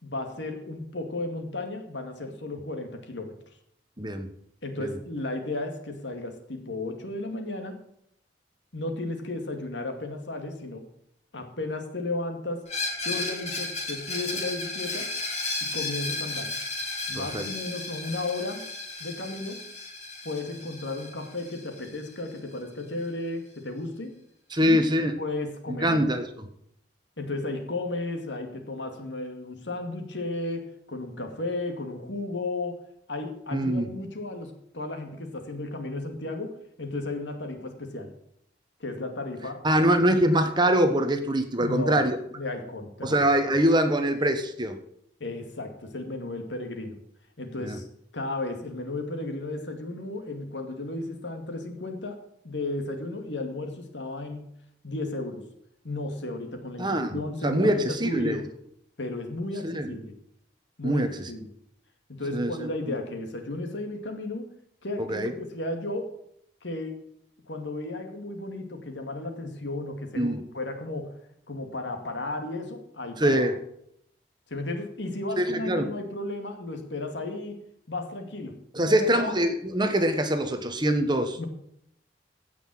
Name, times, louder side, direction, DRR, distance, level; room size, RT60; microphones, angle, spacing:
voice 1, 0.0-3.3 4.6-7.8 8.7-10.9 11.3-12.7 13.0-15.1 15.6-16.5 17.1-18.7 19.0-19.6 20.2-24.1 24.6-24.8 25.2-26.1 27.2-32.8 33.1-38.1 38.8-39.6 41.6-42.1 42.3-43.2 45.2-47.0 47.4-47.9 48.1-52.2 52.4-54.5 54.8-55.5 55.8-58.5 59.0-60.1 60.8-61.5 62.1-64.5 64.8-66.1 66.6-67.0 67.5-71.1 71.5-73.5 74.5-77.6 77.9-78.6 78.9-79.4 81.4-81.5, left 2 dB, 90° left, 5 dB, 2.3 m, -34 dB
voice 2, 4.0-4.3 4.8-5.0 17.1-17.5 24.5-25.1 25.7-26.3 33.5-33.9 39.6-42.2 43.0-44.8 47.6-47.8 56.8-58.4 59.6-59.9 60.8-61.3 62.3-62.5 62.9-63.0 65.0-65.3 70.2-70.4 73.2-73.5 75.4-75.9 78.7-81.4, right 1 dB, 25° right, 8 dB, 1.3 m, -24 dB
Screech, 12.7-22.3, left 2 dB, 40° left, 3.4 m, -34 dB
16.0 x 6.1 x 7.7 m, 0.72 s
head